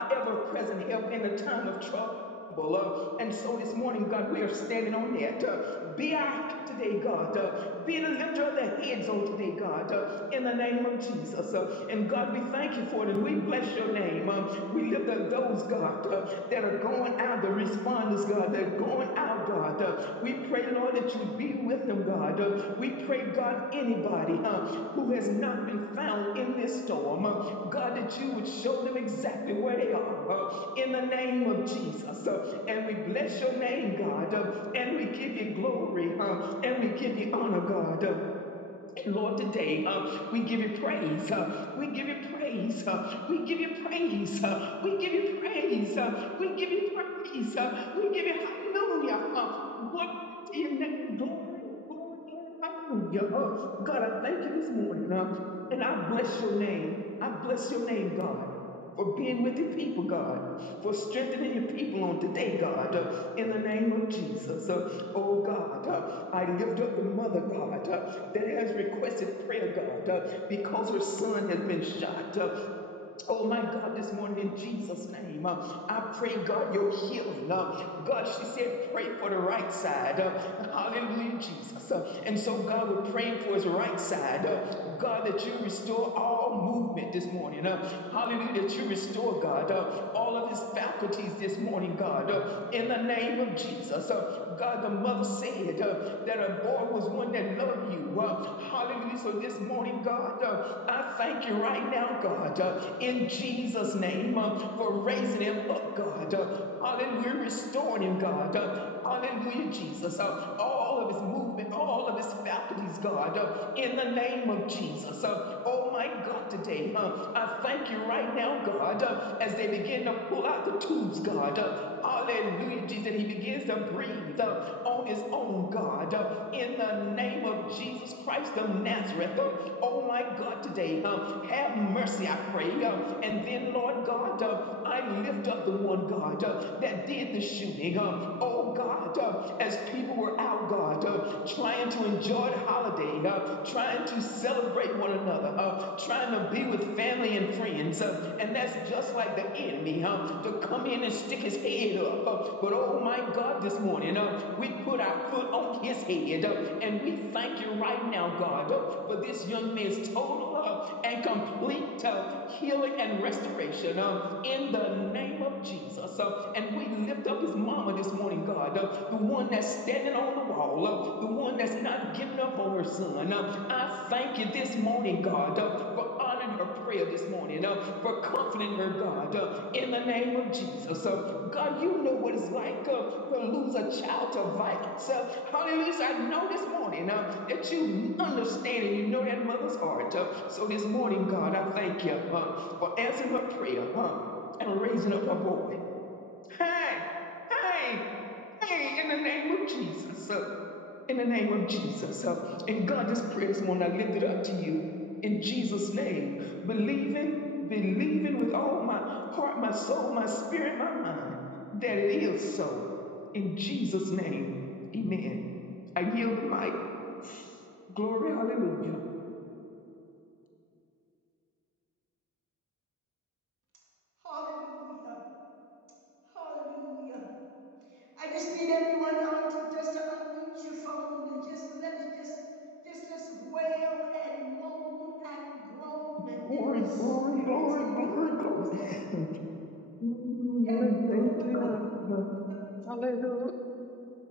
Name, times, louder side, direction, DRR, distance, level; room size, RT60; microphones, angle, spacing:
voice 1, 0.0-2.1 2.5-38.2 39.0-55.3 55.7-58.5 59.0-72.7 73.2-194.2 194.6-195.8 196.5-197.0 197.5-198.0 198.6-200.5 201.1-204.9 205.2-211.4 211.7-212.8 213.3-214.5 214.9-215.4 216.0-216.8 217.2-217.5 218.0-219.0 236.5-239.3 240.0-242.3, left 2 dB, 25° left, 3 dB, 0.9 m, -31 dB
voice 2, 224.2-225.2 226.3-227.2 228.2-232.4 232.8-238.7 240.6-240.8 241.2-241.5, right 1 dB, 75° right, -3 dB, 2.6 m, -35 dB
voice 3, 240.6-241.9 242.9-243.5, left 1 dB, 5° left, 5 dB, 0.6 m, -32 dB
10.5 x 7.9 x 6.4 m, 3.0 s
wide cardioid pair, 170°, 32 cm